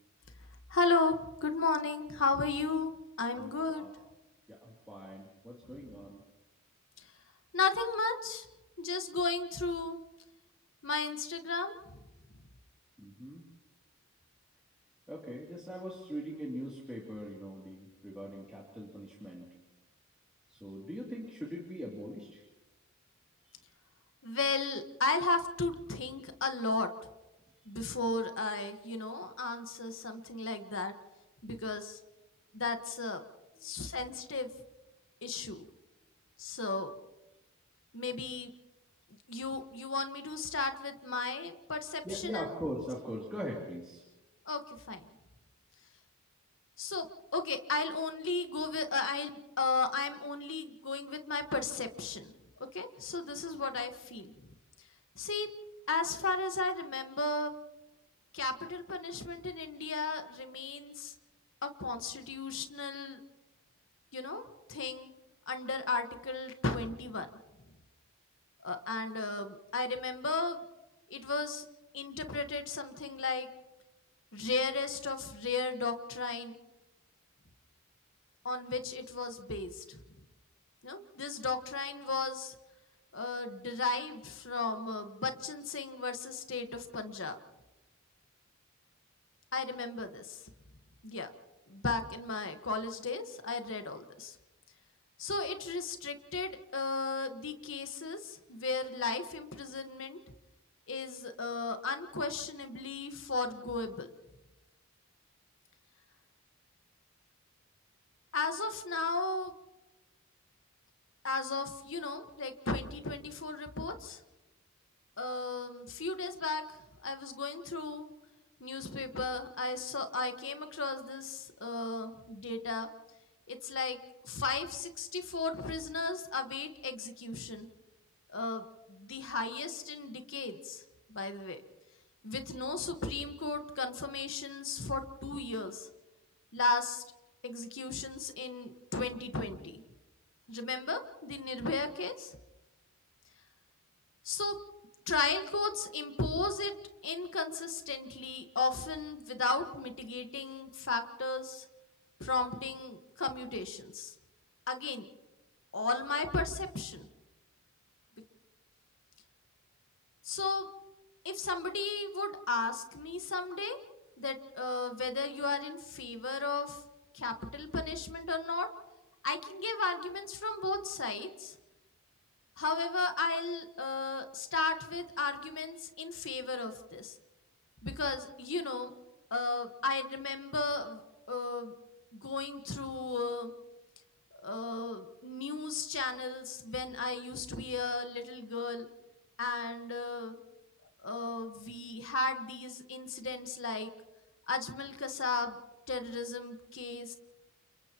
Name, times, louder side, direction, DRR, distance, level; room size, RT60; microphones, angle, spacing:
voice 1, 0.7-3.8 7.0-7.1 7.5-8.5 8.8-10.0 10.8-12.0 24.2-26.9 27.6-30.9 31.4-32.0 32.5-33.2 33.6-34.5 35.2-35.7 36.4-36.9 37.9-38.5 39.3-42.5 44.4-45.1 46.8-47.1 47.3-52.3 52.7-54.5 55.1-55.5 55.9-57.5 58.3-61.1 61.6-63.2 64.1-64.4 64.7-65.1 65.5-67.3 68.6-70.6 71.1-71.6 71.9-73.5 74.3-76.6 78.4-80.0 80.8-82.5 83.1-87.4 89.5-90.4 91.0-91.3 91.7-94.3 95.2-100.2 100.9-104.1 108.3-109.5 111.2-114.2 115.2-116.6 117.0-118.1 118.6-122.9 123.5-124.0 124.2-127.7 128.3-130.8 131.1-131.6 132.2-135.9 136.5-137.0 137.4-139.8 140.5-142.4 144.2-144.6 145.1-146.7 147.0-151.6 152.2-154.1 154.7-155.0 155.7-157.1 160.2-160.7 161.2-163.8 164.2-166.8 167.1-168.7 169.2-171.5 172.6-177.1 177.8-178.9 179.3-181.0 181.3-181.7 182.1-183.5 184.4-188.9 189.4-190.4 191.0-193.9 194.5-195.6 195.9-197.2, left 3 dB, 65° left, 7 dB, 1.4 m, -35 dB
voice 2, 3.4-3.9 4.5-6.2 13.0-13.4 15.1-19.5 20.5-22.4 23.5-23.6 42.0-44.0, equal, 5° right, -5 dB, 2.8 m, -42 dB
30.0 x 29.0 x 3.0 m, 1.0 s
head